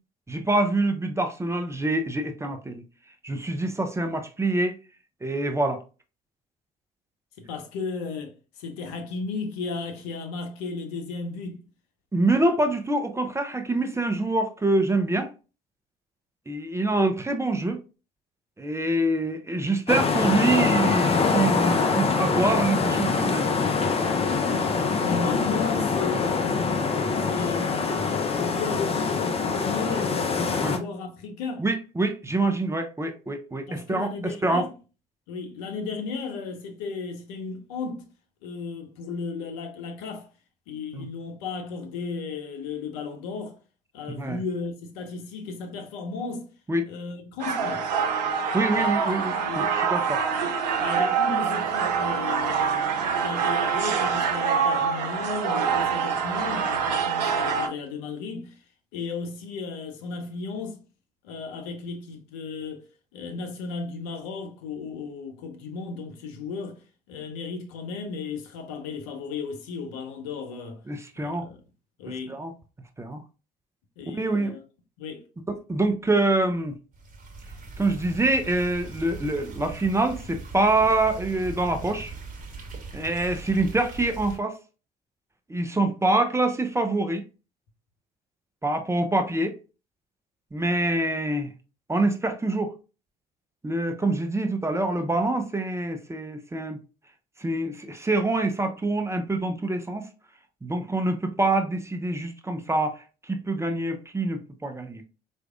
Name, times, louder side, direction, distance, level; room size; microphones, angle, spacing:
voice 1, 0.3-2.8 3.2-4.8 5.2-5.8 12.1-15.3 16.5-17.8 18.6-23.5 30.6-30.8 31.6-34.1 34.4-34.6 40.9-41.1 44.1-44.4 46.7-46.8 48.5-50.2 70.9-71.4 72.3-72.5 73.0-73.2 74.1-74.5 75.5-76.8 77.8-82.1 82.9-84.6 85.5-87.2 88.6-89.6 90.5-91.5 91.9-92.7 93.6-96.8 97.4-100.1 100.6-105.0, right 2 dB, 15° right, 0.6 m, -25 dB
voice 2, 7.4-11.6 24.4-26.7 27.2-31.7 33.7-34.7 35.3-38.1 38.4-40.3 40.7-43.6 43.9-46.5 46.9-47.8 48.6-48.9 49.3-49.7 50.3-58.6 58.9-60.8 61.2-62.9 63.1-66.8 67.1-70.8 71.2-71.6 72.0-72.4 74.0-74.6 75.0-75.3, left 4 dB, 70° left, 0.7 m, -35 dB
sound 1, 19.9-30.8, left 4 dB, 30° left, 0.6 m, -24 dB
sound 2, 47.4-57.7, right 6 dB, 85° right, 0.4 m, -25 dB
sound 3, 76.9-84.4, right 3 dB, 40° right, 1.2 m, -40 dB
4.6 x 2.5 x 2.4 m
figure-of-eight pair, 50°, 21 cm